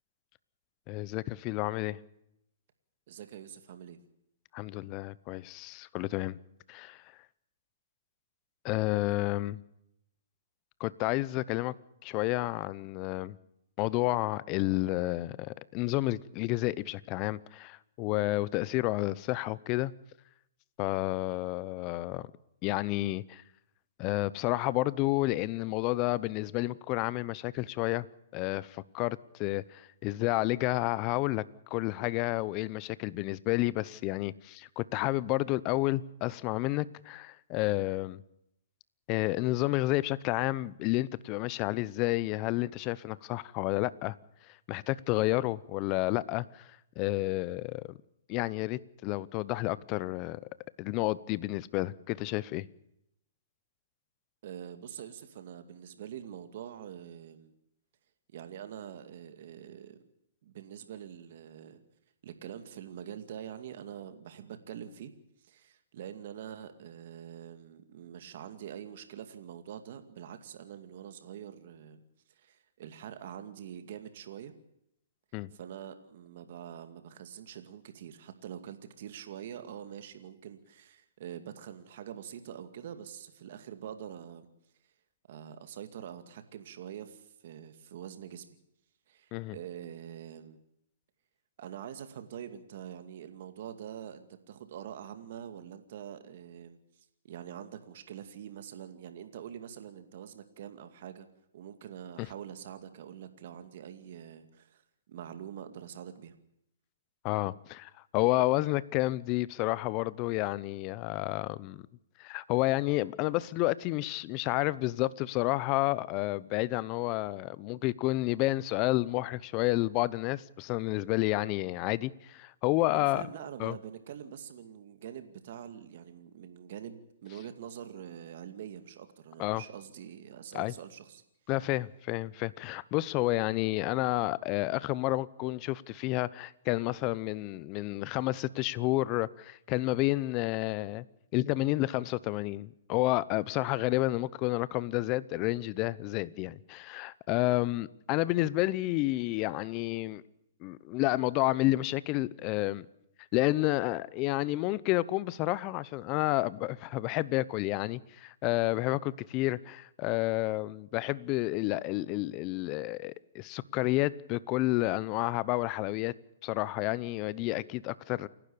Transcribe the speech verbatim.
آه، ازيك يا فيلو عامل ايه؟ ازيك يا يوسف عامل ايه؟ الحمد لله كويس كله تمام. أم كنت عايز اكلمك شوية عن أم، موضوع ال- آه، النظام الغذائي بشكل عام و- وتأثيره على الصحة وكده. ف يعني أه، بصراحة برضو لأن الموضوع ده بالنسبة لي ممكن يكون عامل مشاكل شوية. أه، فكرت أه، ازاي أعالجها. هقول لك كل حاجة وايه المشاكل بالنسبة لي، بس يعني كنت حابب برضو الأول أسمع منك. أه، أه، النظام الغذائي بشكل عام اللي انت بتبقى ماشي عليه ازاي، هل انت شايف انك صح ولا لأ؟ محتاج تغيره ولا لأ؟ أه، يعني يا ريت لو توضح لي أكتر. أه، النقط دي بالنسبة لك انت شايف ايه؟ أه بص يا يوسف، انا بالنسبة لي الموضوع أه يعني انا أه أه بالنسبة لل للكلام في المجال ده، يعني انا بحب اتكلم فيه لان انا أه مش عندي اي مشكلة في الموضوع ده. بالعكس، انا من وانا صغير أه الحرق عندي جامد شوية. مم. فانا ما ب- ما بخزنش دهون كتير، حتى لو كلت كتير شوية اه ماشي ممكن أه بدخن حاجة بسيطة او كده، بس في الاخر بقدر آه، اسيطر او اتحكم شويه في في وزن جسمي. مم. آم، انا عايز افهم، طيب انت يعني الموضوع ده انت بتاخد اراء عامه ولا انت آم، يعني عندك مشكله فيه مثلا؟ يعني انت قولي مثلا انت وزنك كام او حاجه، وممكن احاول اساعدك، اقول لك لو عندي اي آه، معلومه اقدر اساعدك بيها. اه، هو وزنك كام دي بصراحة برضو يعني آم، هو يعني انا بس دلوقتي مش مش عارف بالظبط بصراحة. آه، بعيد عن هو ممكن يكون يبان سؤال محرج شوية لبعض الناس، بس انا بالنسبة لي يعني عادي. هو انا فاهم، لا انا اه ب- بنتكلم بس من جانب بتاع ال- يعني من من جانب من وجهة نظر آه، علمية مش اكتر، انا اه مش قصدي اسالك اي، سؤال شخصي. لا فاهم فاهم فاهم. بص هو يعني انا آه، اخر مره ممكن كنت شفت فيها كان مثلا من من خمس ست شهور. كان ما بين آه، ال ثمانين ل خمسة وثمانين. هو آه، بصراحه غالبا ممكن يكون الرقم ده زاد، الرينج ده زاد يعني. أم، انا بالنسبه لي يعني م- لا، الموضوع عامل لي مشاكل. أم، لان آه، يعني ممكن اكون بصراحه عشان انا ب- بحب اكل يعني. أه، بحب اكل كتير. أه، بحب ال ال ال ال السكريات بكل انواعها بقى والحلويات بصراحه، يعني دي اكيد اكتر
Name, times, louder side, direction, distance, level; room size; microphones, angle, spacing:
voice 1, 0.9-2.0 4.5-6.4 6.7-7.0 8.6-9.6 10.8-11.7 12.0-13.4 13.8-19.9 20.8-22.3 22.6-23.4 24.0-28.1 28.3-31.4 31.7-38.2 39.1-44.2 44.7-46.7 47.0-47.8 48.3-50.4 50.8-52.7 75.3-75.5 89.3-89.6 102.2-102.3 107.2-111.9 112.2-123.3 123.6-123.8 129.4-129.6 130.5-130.7 131.5-141.0 141.3-150.2 150.6-152.9 153.3-166.1 166.4-168.3, left 19 dB, 30° left, 0.8 m, -30 dB
voice 2, 3.1-4.0 54.4-57.5 58.3-60.0 60.4-61.8 62.2-65.1 65.4-72.0 72.4-74.5 75.5-84.5 85.3-88.4 89.1-90.6 91.6-96.8 97.2-101.3 101.5-104.8 105.1-106.3 122.9-131.2, right 9 dB, 55° right, 2.3 m, -45 dB
28.5 x 12.0 x 8.7 m
hypercardioid pair, 150°, 0 cm